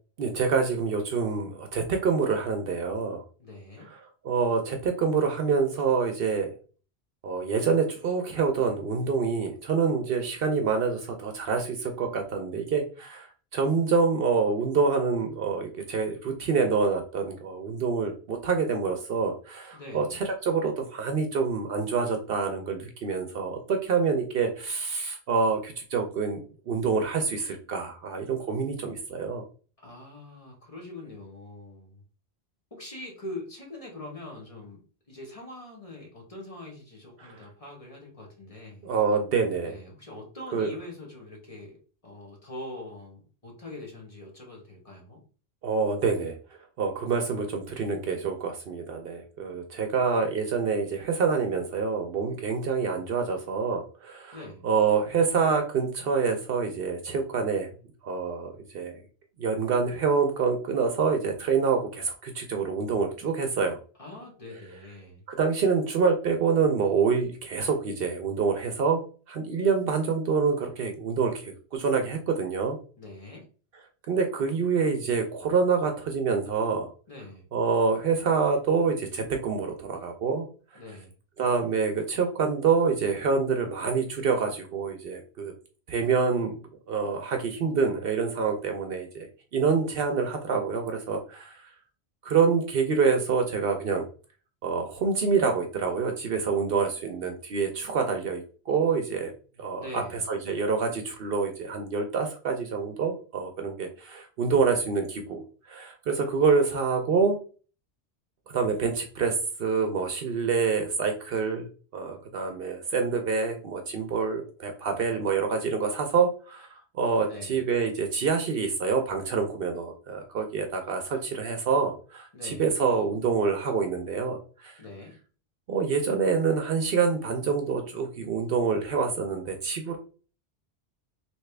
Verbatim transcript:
네, 제가 지금 요즘 어 재택근무를 하는데요. 네. 어 재택근무를 하면서 이제 어 예전에 쭉 해오던 운동이 저는 이제 시간이 많아져서 더 잘할 수 있을 것 같았는데 이게 점점 어 운동하는 어 이게 제 루틴에 넣어 놨던 어 운동을 못 하게 됨으로써 어 네. '체력적으로도 많이 좀 안 좋아졌다.'는 걸 느끼면서 '어떻게 하면 이렇게 어 규칙적인 운동을 할 수 있을까?' 아 이런 고민이 좀 있어요. 아 그러시군요. 혹시 그 최근에 그러면 좀 이제 상황이 어떤 상황이신지 쪼끔 더 파악을 해야 될 것 같은데 어 네네. 네 혹시 어떤 그 이유에서 좀 이렇게 어 더 못하게 되셨는지 여쭤봐도 될까요? 어 네네. 어 그 말씀을 좀 드리는 게 좋을 것 같습니다. 네. 그 제가 예전에 이제 회사 다니면서요. 몸이 굉장히 안 좋아져서 네. 어 회사 근처에서 이제 체육관에 어 이제 연간 회원권 끊어서 이제 트레이너하고 계속 규칙적으로 운동을 쭉 했어요. 아 네네. 그 당시에는 주말 빼고는 뭐 오 일 계속 이제 운동을 해서 한 일 년 반 정도는 그렇게 운동을 이렇게 꾸준하게 했거든요. 네. 근데 그 이후에 이제 코로나가 터지면서 네. 어 회사도 이제 재택근무로 돌아가고 네. 그다음에 그 체육관도 이제 회원들을 많이 줄여 가지고 이제 그 대면 어 하기 힘든 이런 상황 때문에 이제 인원 제한을 하더라고요. 그래서 그런 계기로 해서 제가 그냥 어 홈짐이라고 있더라고요. 집에서 운동할 수 있는 뒤에 추가 달려 있고 이제 어 네. 앞에서 이제 여러 가지 줄로 이제 한 열다섯 가지 정도 어 그런 게 운동을 할 수 있는 기구. 그래서 그걸 사고 그다음에 벤치프레스 뭐 실내 사이클 어 그다음에 샌드백 뭐 짐볼 베 바벨 뭐 여러 가지 이런 거 사서 어 네. 집에 이제 지하실이 있어요, 방처럼 꾸며 놓은. 어 거기에다가 설치를 해서 네. 집에서 운동을 하고 있는데요. 네. 어 예전에는 한 시간 반 정도 쭉 이 운동을 해 왔었는데 집으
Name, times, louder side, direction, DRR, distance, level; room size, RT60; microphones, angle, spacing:
voice 1, 0.2-3.2 4.2-6.5 7.2-26.4 26.7-29.4 37.2-37.5 38.8-39.8 40.5-40.7 45.6-46.4 46.8-54.4 54.6-57.7 58.0-59.0 59.4-63.8 65.3-69.0 69.3-72.8 74.1-76.9 77.5-80.4 81.4-85.5 85.9-86.5 86.9-89.3 89.5-91.7 92.2-94.0 94.6-99.3 99.6-100.0 100.3-107.4 108.5-111.7 111.9-124.8 125.7-130.0, right 5 dB, 60° right, 5 dB, 0.7 m, -26 dB
voice 2, 3.4-3.9 19.7-20.1 29.8-32.0 32.7-34.8 35.1-38.9 39.6-41.8 42.0-45.2 54.3-54.6 64.0-65.2 73.0-73.5 77.1-77.4 80.7-81.1 99.8-100.2 117.3-117.6 122.3-122.7 124.8-125.2, left 2 dB, 35° left, -1 dB, 1.1 m, -43 dB
3.3 x 2.9 x 3.2 m, 0.38 s
omnidirectional pair, 1.2 m